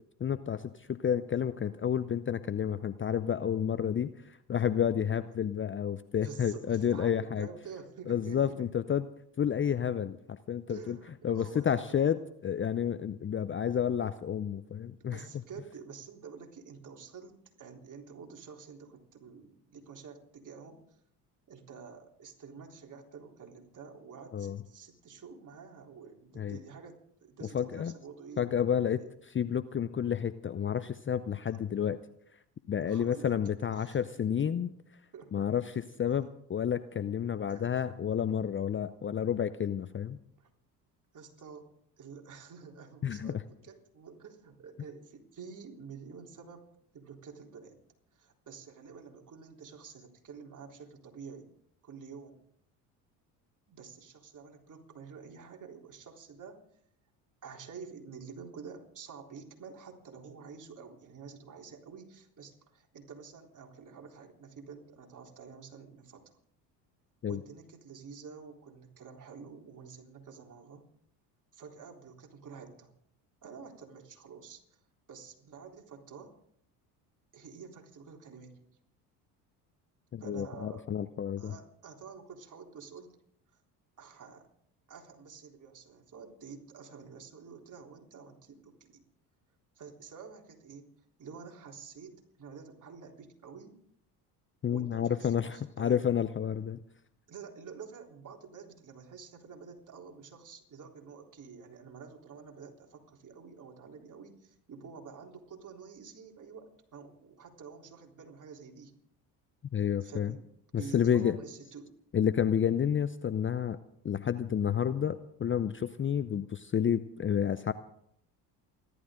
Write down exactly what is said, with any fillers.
الفيلم بتاع ست شهور كده نتكلم، وكانت أول بنت أنا أكلمها، فأنت عارف بقى أول مرة دي الواحد بيقعد يهبل بقى وبتاع يقعد بالظبط، يقول أي اه حاجة. فاهم الفكرة دي. بالظبط، أنت بتقعد تقول أي هبل حرفيا، أنت بتقول لو بصيت اه على الشات يعني ببقى عايز أولع في أمه، فاهم. بس بجد، بس انت بقول لك إيه، انت وصلت يعني، انت برضه الشخص اللي انت كنت م- ليك مشاعر تجاهه، انت استجمعت شجاعتك وكلمتها وقعدت ست اه. ست شهور معاها، ودي أيوة. دي حاجه تثبت وفجأة، لنفسك برضه ايه. فجأة بقى لقيت في بلوك من كل حتة ومعرفش السبب لحد دلوقتي. بقالي مثلا حريت. بتاع عشر سنين، معرفش السبب، ولا اتكلمنا بعدها ولا مرة ولا ولا ربع كلمة، فاهم. يا اسطى ال- بص أقول لك بجد، في في مليون سبب لبلوكات البنات، بس غالبا لما يكون انت شخص انت بتتكلم معاه بشكل طبيعي كل يوم، بس الشخص ده عمل لك بلوك من غير اي حاجه، يبقى الشخص ده شايف ان اللي بينكم ده صعب يكمل حتى لو هو عايزه قوي. يعني هي مثلا تبقى عايزاه قوي، بس انت مثلا، او خليني اقول لك حاجه، انا في بنت انا اتعرفت عليها مثلا من فتره، حلو. والدنيا كانت لذيذه وكنا الكلام حلو ونزلنا كذا مره، فجاه بلوكات من كل حته. انا ما اهتمتش خلاص، بس بعد فتره هي فجاه بلوكات وكلمتني. فانا ايوه عارف انا الحوار ده. انا طبعا ما كنتش حاولت، بس قلت ح- افهم بس ايه اللي بيحصل. يعني فوديت افهم اللي بيحصل، قلت لها هو انت عملت لي بلوك ليه؟ فسببها كانت ايه؟ اللي هو انا حسيت ان انا بدات اتعلق بيك قوي مم، وانت مش عارف حاسس انا خالص. عارف انا الحوار ده. لا لا لا لا، فعلا بعض البنات بت... لما تحس انها فعلا بدات تقرب لشخص لدرجه ان هو اوكي، يعني انا معناته طالما انا بدات افكر فيه قوي او اتعلق بيه قوي، يبقى هو بقى عنده قدوه ان هو يأذيني في اي وقت، وحتى لو هو مش واخد باله من حاجه زي دي. ايوه فاهم. بس اللي فبيتهرب من بيجي الستو. اللي كان بيجنني يا اسطى انها لحد النهارده كل ما بتشوفني بتبص لي بأسعد.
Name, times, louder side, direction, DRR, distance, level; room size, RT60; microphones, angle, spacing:
voice 1, 0.2-7.5 8.1-9.1 9.4-11.0 11.2-15.2 24.3-24.6 26.4-26.6 27.5-27.9 28.4-32.0 32.7-34.7 35.3-35.7 36.0-40.2 43.0-43.4 67.2-67.4 80.1-81.6 94.6-96.8 109.7-110.4 110.7-111.4 112.1-113.8 114.0-117.7, left 8 dB, 25° left, 13 dB, 0.7 m, -30 dB
voice 2, 6.2-8.7 10.7-12.0 15.0-20.8 21.5-28.4 28.9-29.1 31.5-31.6 32.8-33.3 33.7-34.0 34.4-34.5 35.1-35.5 37.5-37.7 40.4-40.5 41.1-41.7 42.0-46.7 46.9-47.8 48.1-51.5 51.8-52.5 53.7-56.6 57.4-66.2 67.3-70.8 71.5-72.9 73.4-74.6 75.1-76.4 77.3-78.6 80.2-80.8 81.4-83.2 83.5-83.6 84.0-84.5 84.9-89.0 89.8-90.9 91.2-93.8 94.6-96.0 97.3-108.9 110.0-110.4 110.8-111.9, right 5 dB, 40° right, 1 dB, 3.7 m, -49 dB
28.5 x 12.5 x 3.8 m, 0.70 s
hypercardioid pair, 60°, 49 cm